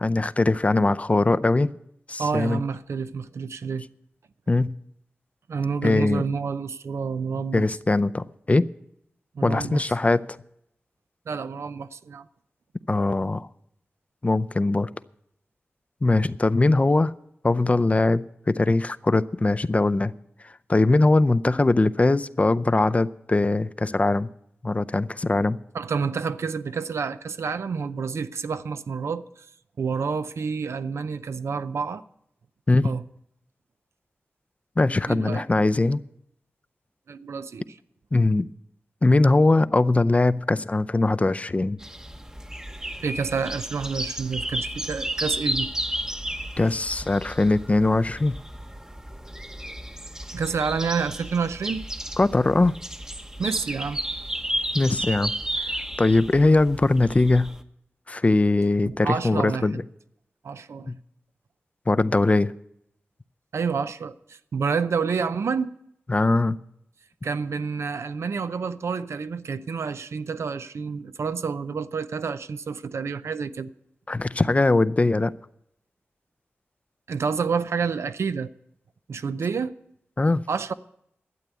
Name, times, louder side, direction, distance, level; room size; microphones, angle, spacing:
voice 1, 0.0-1.7 2.1-2.6 4.5-4.8 5.8-6.2 7.5-8.7 9.4-10.3 12.9-13.5 14.2-14.9 16.0-17.1 17.4-20.1 20.4-24.3 24.6-25.6 32.7-32.9 34.8-36.0 38.1-38.5 39.0-41.8 46.6-48.4 52.2-52.7 54.7-55.3 56.0-57.5 58.1-59.8 60.9-61.0 61.9-62.5 66.1-66.6 74.1-75.3 80.2-80.4, left 2 dB, 30° left, 0.5 m, -21 dB
voice 2, 2.2-3.9 5.5-7.7 9.3-9.8 11.3-12.3 25.7-29.2 29.8-32.0 32.8-33.0 35.1-35.4 37.1-37.6 43.0-45.7 50.3-51.8 53.4-54.0 58.9-59.6 60.4-60.9 63.5-65.8 67.2-73.7 77.1-78.5 79.1-79.8 80.5-80.7, right 5 dB, 80° right, 0.6 m, -28 dB
sound 1, 41.8-57.6, right 1 dB, 15° right, 0.8 m, -33 dB
12.5 x 8.1 x 8.2 m
wide cardioid pair, 65°, 5 cm